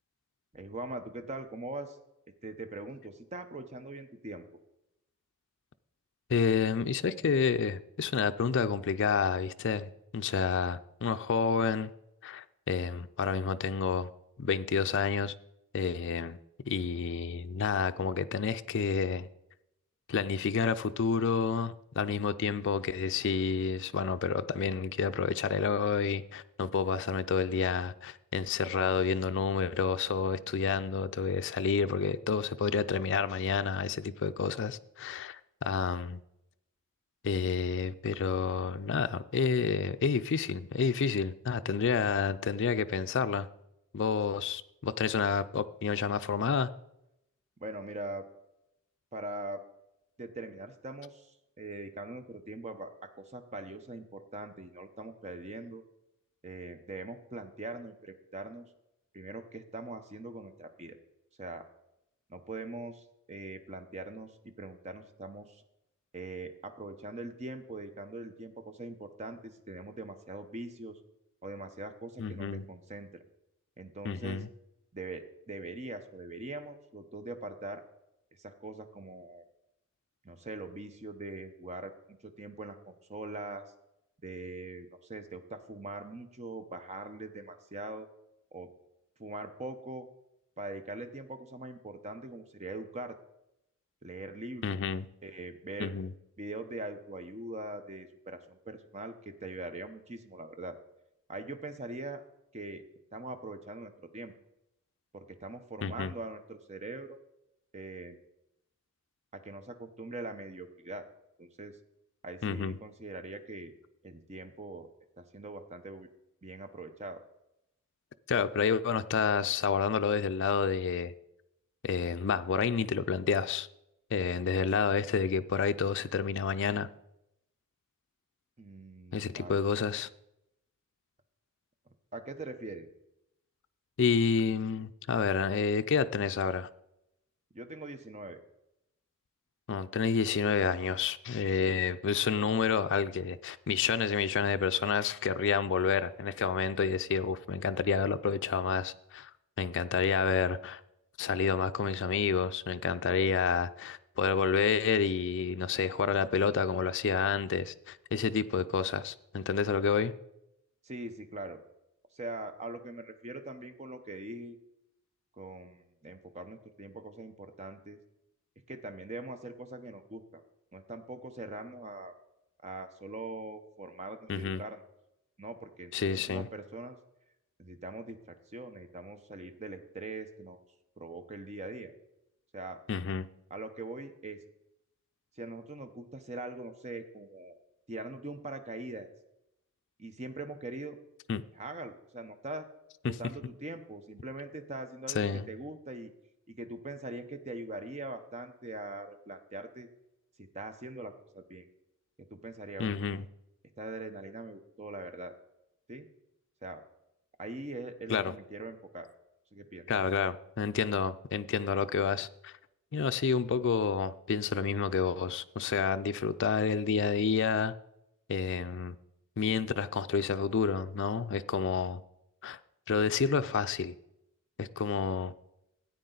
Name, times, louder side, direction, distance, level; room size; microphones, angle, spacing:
voice 1, 0.5-2.0 2.4-4.5 47.6-48.2 49.1-49.6 50.2-52.9 53.2-55.8 56.4-58.7 59.1-61.0 61.4-61.6 62.3-65.6 66.1-71.0 71.4-73.1 73.8-74.4 74.9-77.8 78.4-79.4 80.2-81.9 82.2-83.6 84.2-88.1 88.5-88.7 89.2-90.1 90.6-93.2 94.0-94.8 95.2-95.9 96.4-100.7 101.3-102.2 102.5-102.8 103.1-104.3 105.1-107.2 107.7-108.2 109.3-111.1 111.4-111.8 112.2-113.7 114.0-114.9 115.2-116.1 116.4-117.2 128.6-129.6 132.1-132.9 137.5-138.4 141.6-141.8 160.8-161.6 162.1-164.6 165.4-168.0 168.7-170.4 170.7-172.1 172.6-174.8 175.4-177.0 177.6-180.6 181.0-181.9 182.5-182.8 183.5-184.4 185.4-187.6 187.9-189.1 190.0-190.9 191.5-192.7 193.0-196.1 196.5-199.9 200.4-201.7 202.3-202.9 203.8-205.3 205.9-206.1 206.6-206.8 207.4-209.1 209.5-209.9, right 2 dB, 30° right, 0.8 m, -42 dB
voice 2, 6.3-11.9 12.2-14.1 14.4-15.3 15.7-16.4 16.7-19.3 20.1-36.2 37.2-43.5 43.9-46.7 72.2-72.6 74.0-74.5 94.6-95.1 95.8-96.1 105.8-106.1 112.4-112.7 118.3-121.1 121.8-123.7 124.1-126.9 129.1-130.1 134.0-136.7 139.7-149.3 149.6-150.8 151.2-160.1 174.3-174.6 175.9-176.5 182.9-183.3 191.3-191.4 195.1-195.4 202.8-203.2 208.1-208.3 209.9-212.5 212.9-217.7 218.3-219.0 219.4-222.0 222.4-222.6 222.9-223.9 224.6-225.3, left 6 dB, 55° left, 0.4 m, -29 dB
13.0 x 9.1 x 3.9 m
head